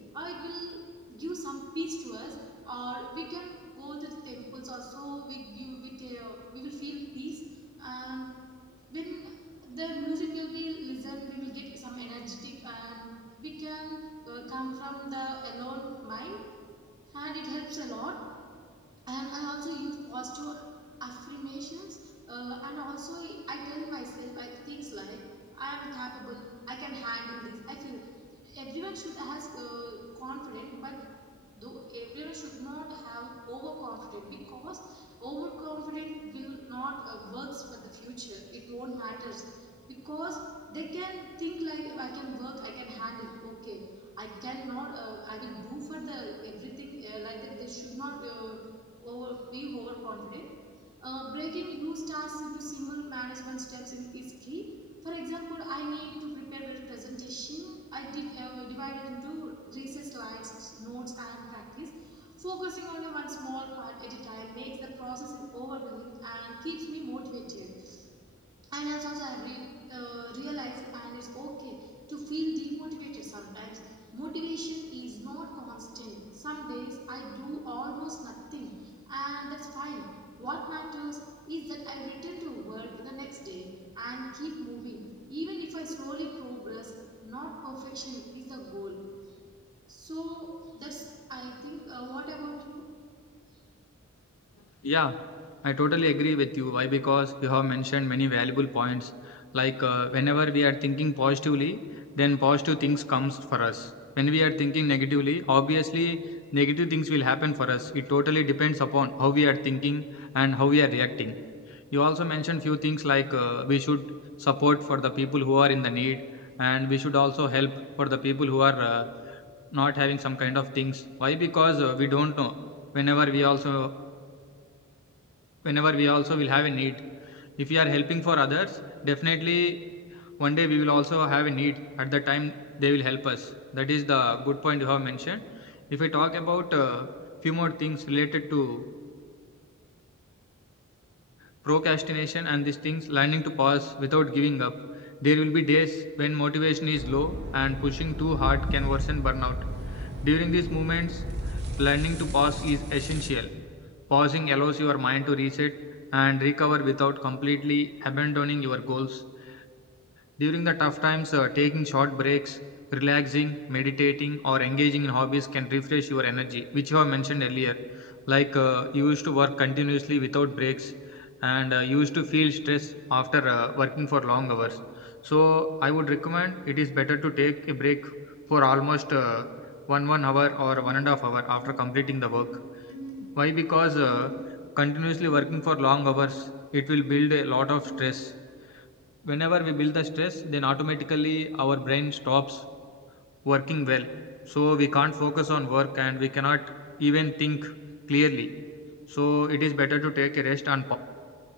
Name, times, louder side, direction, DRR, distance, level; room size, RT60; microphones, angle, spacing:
voice 1, 0.1-0.8 1.1-8.3 8.9-16.4 17.1-18.2 19.1-20.6 21.0-25.2 25.5-28.1 28.4-31.0 31.5-40.4 40.7-43.8 44.2-48.6 49.0-50.5 51.0-54.7 55.0-68.1 68.6-80.1 80.4-81.2 81.5-85.0 85.3-86.9 87.2-89.0 89.3-89.4 89.9-92.8, right 1 dB, 20° right, -1 dB, 3.7 m, -39 dB
voice 2, 94.8-95.1 95.6-101.8 102.2-103.9 104.2-106.2 106.5-111.3 111.9-114.0 114.4-116.2 116.6-117.7 118.0-119.1 119.7-122.5 122.9-123.9 125.6-127.0 127.3-128.8 129.0-129.8 130.4-132.5 132.8-137.1 137.4-138.8 141.6-144.7 145.2-149.6 149.9-151.2 151.5-153.5 154.1-155.7 156.1-159.6 160.4-162.6 162.9-178.1 178.5-179.4 179.9-182.5 183.2-184.3 184.8-186.5 186.7-188.3 189.2-192.6 193.4-194.1 194.5-196.6 197.0-197.7 198.1-198.5 199.1-201.0, left 4 dB, 85° left, 10 dB, 1.0 m, -25 dB
sound 1, 147.0-153.3, equal, 55° right, 2.8 m, -32 dB
sound 2, 180.8-180.9 181.6-181.7 182.2-182.4 182.9-183.1 184.0-184.3 185.2-185.4 186.1-186.2 186.9-187.0 187.8-188.0, right 1 dB, 85° right, 7.6 m, -39 dB
30.0 x 25.5 x 7.7 m, 2.2 s
head